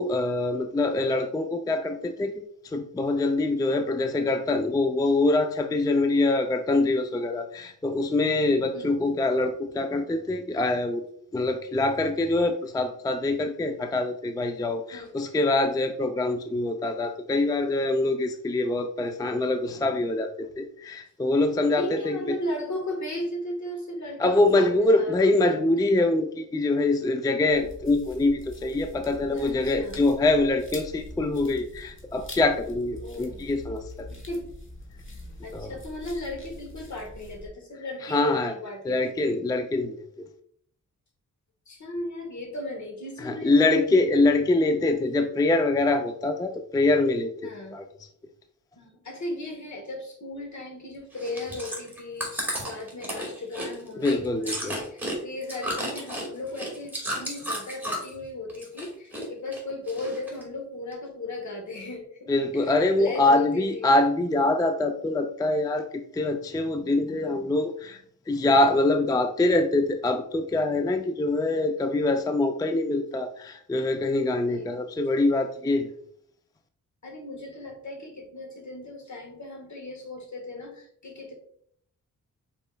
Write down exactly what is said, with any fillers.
अ, मतलब लड़कों को क्या करते थे कि छुट बहुत जल्दी जो है जैसे गणतंत्र वो वो हो रहा छब्बीस जनवरी या गणतंत्र दिवस वगैरह, तो उसमें बच्चों को क्या लड़कों क्या करते थे कि आ, मतलब खिला करके जो है प्रसाद प्रसाद दे करके हटा देते भाई जाओ। उसके बाद जो है प्रोग्राम शुरू होता था, तो कई बार जो है हम लोग इसके लिए बहुत परेशान मतलब गुस्सा भी हो जाते थे, तो वो लोग समझाते ठीक है, थे कि मतलब लड़कों को बेच देते थे, उससे अब लड़के वो किस तरह मजबूर से भाई आगे मजबूरी है उनकी कि जो है इस जगह इतनी होनी भी तो चाहिए, पता चला वो जगह अच्छा। जो है वो लड़कियों से ही फुल हो गई, तो अब क्या करेंगे, उनकी ये समस्या है। अच्छा, तो तो मतलब लड़के बिल्कुल पार्ट नहीं लेते थे, सिर्फ लड़के ही हाँ, थे पार्ट लेते लड़के थे। लड़के नहीं लेते थे। अच्छा यार, ये तो मैं नई चीज सुन हाँ, रही हूँ। लड़के लड़के लेते थे जब प्रेयर वगैरह होता था, तो प्रेयर में लेते थे हाँ पार्टिसिपेट। हाँ। अच्छा, ये है जब स्कूल टाइम की जो प्रेयर होती थी, साथ में राष्ट्रगान होना, बिल्कुल बिल्कुल ये सारी चीजें हम लोग को ऐसे इतनी ज्यादा रटी हुई होती थी कि बस कोई बोल दे तो हम लोग पूरा का पूरा गा दें। बिल्कुल। अरे वो फ्लैश आज होती भी थी। आज भी याद आता, अब तो लगता है यार कितने अच्छे वो दिन थे, हम लोग या मतलब गाते रहते थे। अब तो क्या है ना कि जो है कभी वैसा मौका ही नहीं मिलता जो है कहीं गाने का, सबसे बड़ी बात ये है। अरे मुझे तो लगता है कि कितने अच्छे दिन थे उस टाइम पे, हम तो ये सोचते थे ना कि कित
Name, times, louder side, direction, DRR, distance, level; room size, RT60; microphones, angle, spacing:
voice 1, 0.0-2.3 2.6-11.0 11.3-22.4 24.2-34.1 35.5-35.7 38.0-38.5 38.8-40.0 43.2-47.9 54.0-54.8 62.3-68.0 68.3-75.9, left 2 dB, 10° left, 6 dB, 0.4 m, -24 dB
voice 2, 21.7-25.9 29.2-30.0 33.0-33.4 34.1-34.5 35.1-39.3 41.7-44.0 47.4-47.8 48.8-63.9 74.4-74.7 77.0-81.3, left 1 dB, 60° left, 2 dB, 1.4 m, -36 dB
sound 1, 27.5-37.5, left 1 dB, 40° left, 1.3 m, -43 dB
Chewing mastication, 51.1-58.2 58.5-59.2 59.5-60.4 60.9-61.0, equal, 5° right, 1.9 m, -33 dB
5.2 x 4.2 x 2.2 m, 0.64 s
cardioid pair, 75°, 32 cm